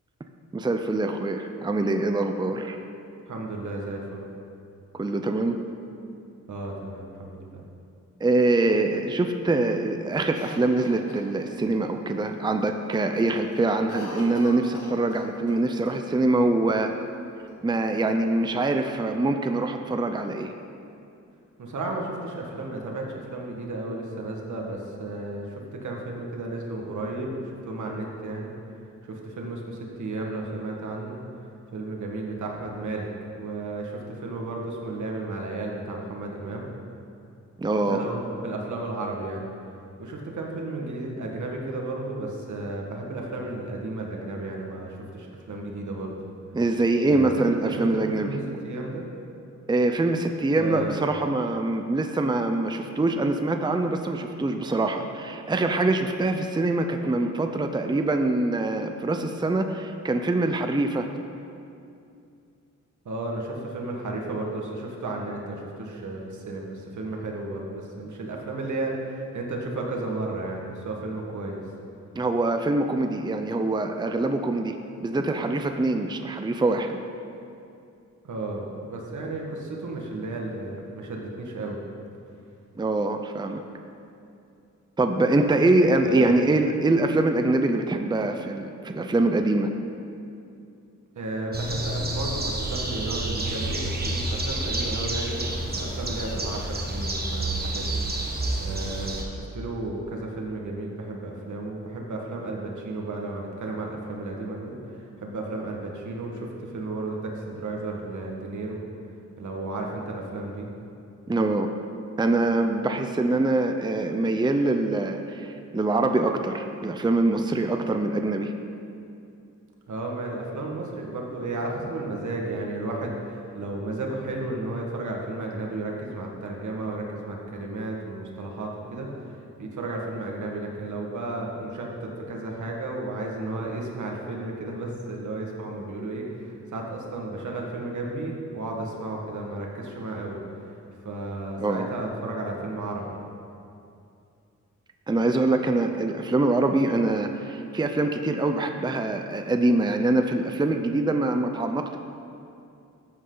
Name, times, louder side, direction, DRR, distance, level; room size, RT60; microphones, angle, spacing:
voice 1, 0.5-2.8 4.9-5.6 8.2-16.9 17.6-20.5 37.6-38.1 46.5-48.3 49.7-61.1 72.1-74.7 75.0-77.0 82.8-83.6 85.0-89.7 111.3-111.7 112.2-118.5 141.6-141.9 145.1-152.0, right 2 dB, 15° right, 6 dB, 0.5 m, -24 dB
voice 2, 3.2-4.3 6.5-7.6 21.6-28.5 29.0-31.2 31.7-33.1 33.3-36.7 37.8-39.4 40.0-46.1 47.1-49.0 50.5-50.9 63.0-71.6 78.2-81.8 86.0-86.3 91.1-98.3 98.6-108.8 109.4-110.7 119.9-140.8 141.0-143.1, right 2 dB, 80° right, -1 dB, 1.7 m, -33 dB
Cough, 10.3-11.8 12.2-12.3 12.6-13.0 13.3-15.6 15.8-15.9 16.7-17.5, left 1 dB, 85° left, 1.9 m, -41 dB
sound 1, 91.5-99.2, right 2 dB, 30° right, 1.3 m, -29 dB
13.5 x 8.3 x 3.9 m, 2.6 s
wide cardioid pair, 105°, 30 cm